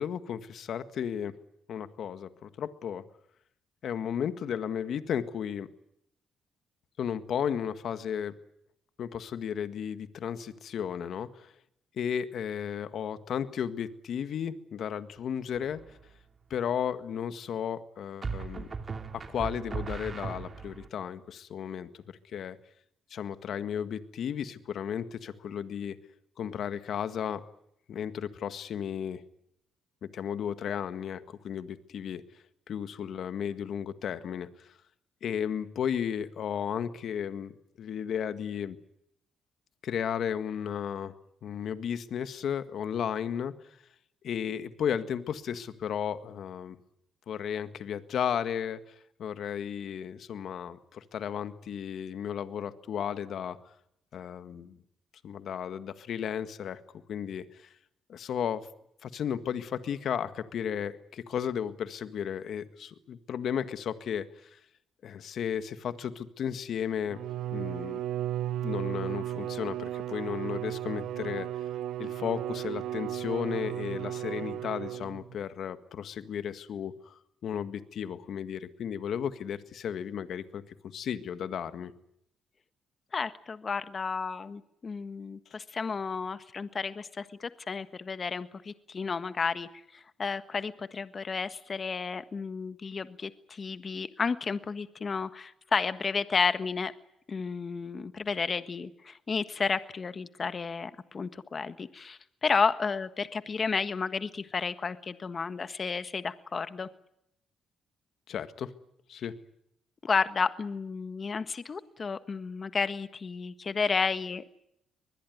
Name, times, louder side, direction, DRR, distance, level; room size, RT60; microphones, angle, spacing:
voice 1, 0.0-1.3 1.7-3.0 3.8-5.7 7.0-8.3 9.0-11.5 12.0-15.8 16.5-18.7 19.1-21.9 22.3-22.6 23.1-26.0 26.4-27.4 27.9-29.2 30.0-32.2 32.7-34.7 35.2-37.5 37.8-38.8 39.8-41.1 41.4-43.5 44.2-46.8 47.3-53.6 54.1-54.8 55.2-56.8 57.1-57.7 58.1-58.7 59.0-64.5 65.0-67.2 67.5-68.0 68.6-71.5 72.0-81.9 108.3-108.7 109.1-109.3, left 8 dB, 65° left, 11 dB, 1.8 m, -34 dB
sound 1, 15.5-16.0 18.2-20.9, right 5 dB, 35° right, 2.8 m, -37 dB
Bowed string instrument, 67.0-75.3, right 12 dB, 80° right, 0.9 m, -35 dB
voice 2, 83.1-96.9 97.3-106.9 110.0-114.4, left 5 dB, 40° left, 12 dB, 1.5 m, -32 dB
23.0 x 21.0 x 9.4 m, 0.75 s
cardioid pair, 90°, 0 cm